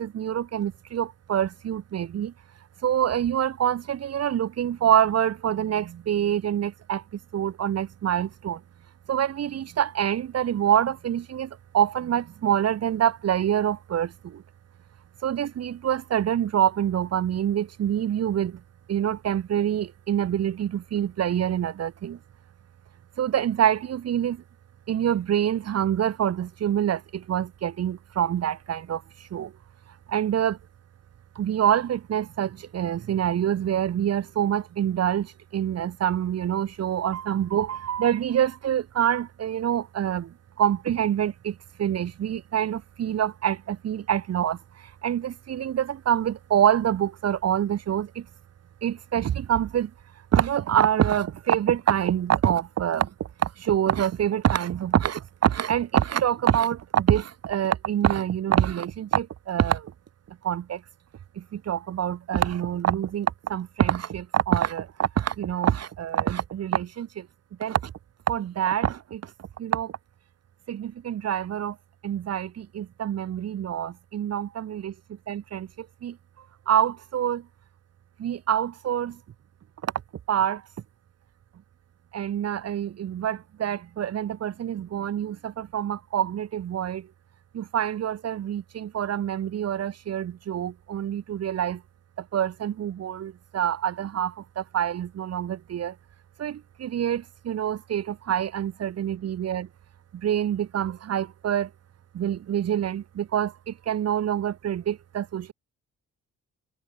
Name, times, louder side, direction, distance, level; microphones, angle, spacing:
voice 1, 0.0-2.3 2.8-7.0 7.3-8.6 9.1-14.4 15.2-18.6 18.9-22.2 23.2-24.4 24.9-29.0 29.3-29.5 30.1-30.6 31.3-48.2 48.8-49.9 50.3-53.1 53.4-59.9 60.3-60.8 61.4-67.3 67.6-67.9 68.3-69.3 69.6-69.9 70.7-71.8 72.0-76.2 76.7-77.4 78.2-79.2 79.8-79.9 80.3-80.6 82.1-87.1 87.5-91.8 92.2-95.9 96.4-99.7 100.1-101.7 102.1-105.5, right 10 dB, 55° right, 1.4 m, -26 dB
cardioid pair, 90°, 30 cm